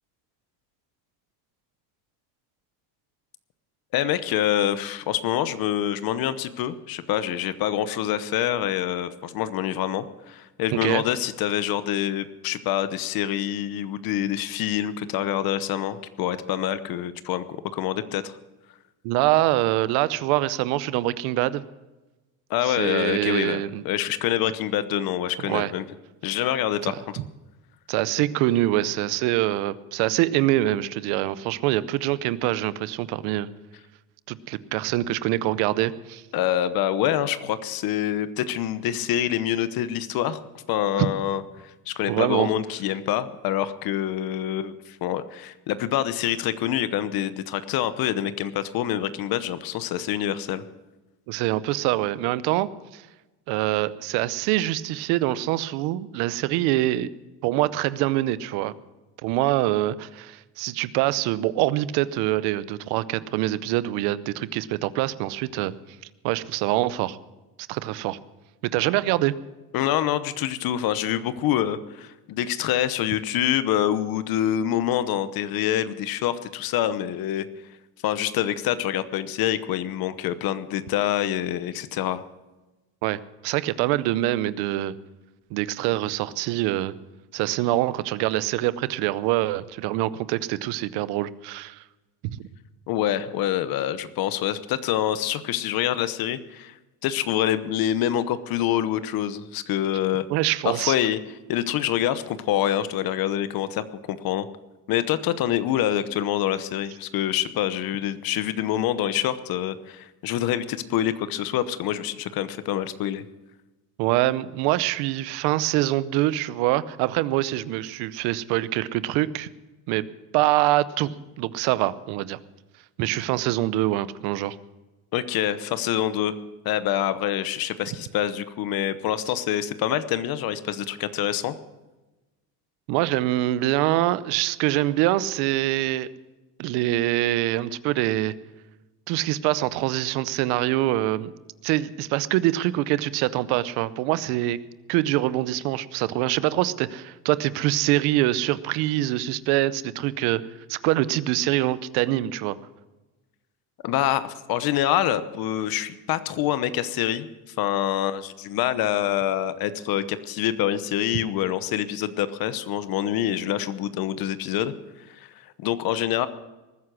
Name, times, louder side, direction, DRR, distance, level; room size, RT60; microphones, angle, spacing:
voice 1, 3.9-18.4 22.5-25.9 26.2-27.2 36.3-40.4 40.7-50.6 69.7-77.5 78.0-82.2 92.9-96.7 97.0-100.2 100.6-101.2 101.5-104.5 104.9-113.2 125.1-126.3 126.6-131.5 153.8-157.3 157.6-164.7 165.1-165.3 165.6-166.3, left 11 dB, 65° left, 14 dB, 1.0 m, -26 dB
voice 2, 10.7-11.0 19.0-21.6 22.6-23.8 25.4-25.7 26.8-27.2 27.9-33.5 34.3-36.2 41.0-41.1 42.1-42.5 51.3-53.0 53.5-57.1 57.4-58.7 59.2-65.7 66.2-67.2 67.7-68.2 68.7-69.3 83.0-84.9 85.5-86.9 87.3-91.8 92.2-92.5 100.3-100.9 114.0-119.5 119.9-120.1 120.3-121.1 121.4-122.4 123.0-124.6 132.9-136.1 136.6-138.3 139.1-141.3 141.6-144.6 144.9-150.4 150.7-152.6, right 16 dB, 90° right, 17 dB, 0.7 m, -24 dB
19.5 x 9.6 x 6.2 m, 1.1 s
cardioid pair, 110°, 38 cm